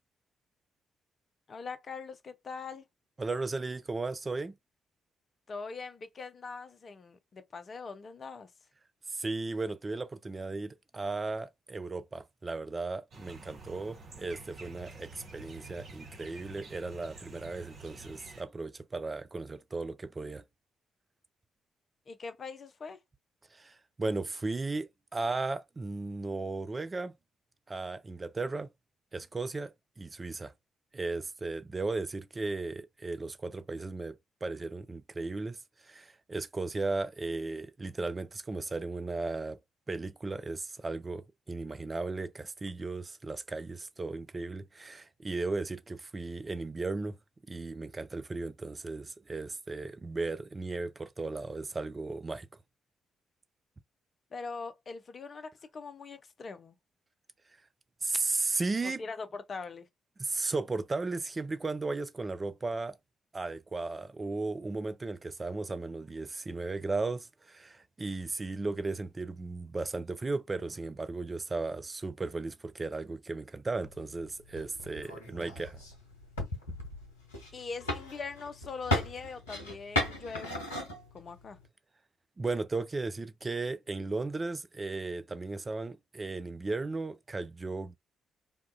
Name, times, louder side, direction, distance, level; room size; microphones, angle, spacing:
voice 1, 1.5-2.9 5.5-8.5 22.1-23.0 54.3-56.8 58.8-59.9 77.5-80.9 81.1-81.6, left 4 dB, 45° left, 0.6 m, -42 dB
voice 2, 3.2-4.5 9.1-20.4 23.5-27.1 27.7-28.7 29.1-30.5 30.9-39.6 39.9-47.2 47.5-52.5 58.0-59.0 60.2-63.0 63.3-75.8 82.4-88.0, right 3 dB, 30° right, 0.4 m, -35 dB
sound 1, 13.1-18.4, right 3 dB, 50° right, 0.9 m, -49 dB
sound 2, 73.7-81.7, left 1 dB, 85° left, 0.7 m, -37 dB
3.5 x 2.3 x 2.6 m
figure-of-eight pair, 40°, 0 cm